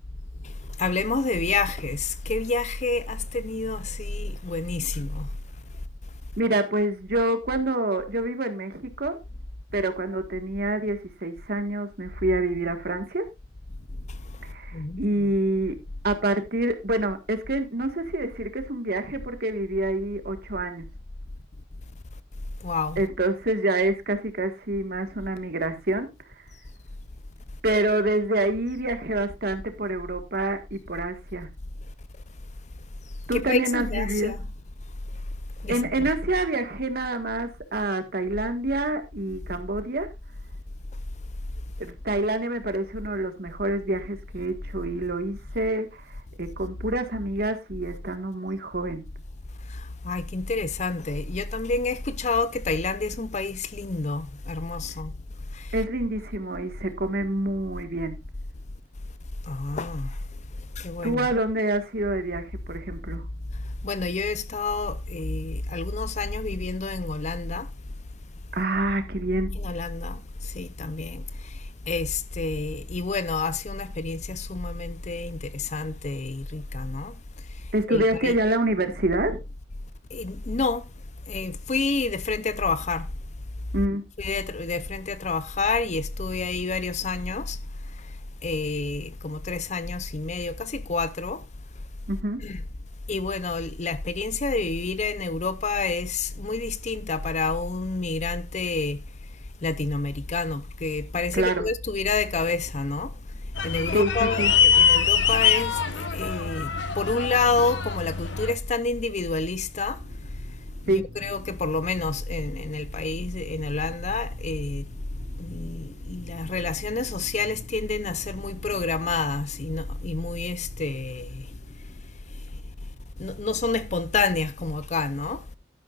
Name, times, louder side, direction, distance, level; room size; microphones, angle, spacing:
voice 1, 0.8-5.3 14.7-15.3 22.6-23.0 33.3-34.4 35.6-36.1 49.7-55.1 55.5-55.7 59.5-60.1 60.8-61.3 63.8-67.7 69.5-71.2 71.9-77.1 77.9-78.4 80.1-80.8 81.3-83.1 84.2-87.6 88.4-91.4 92.4-92.6 93.1-99.0 99.6-103.1 103.6-110.0 110.9-114.9 115.4-121.4 123.2-125.4, left 3 dB, 40° left, 0.6 m, -28 dB
voice 2, 6.4-9.2 9.7-13.2 14.4-15.8 16.0-20.9 23.0-26.1 27.6-31.5 33.3-34.4 35.7-40.1 41.8-46.0 46.4-49.0 55.7-58.1 61.0-63.2 68.5-69.5 77.7-79.4 83.7-84.0 92.1-92.4 101.3-101.6 103.9-104.5 110.9-111.0, right 1 dB, 55° right, 1.7 m, -27 dB
sound 1, 103.6-108.5, left 8 dB, 85° left, 1.2 m, -23 dB
sound 2, 109.9-124.0, equal, 85° right, 3.6 m, -46 dB
12.0 x 11.0 x 2.5 m
head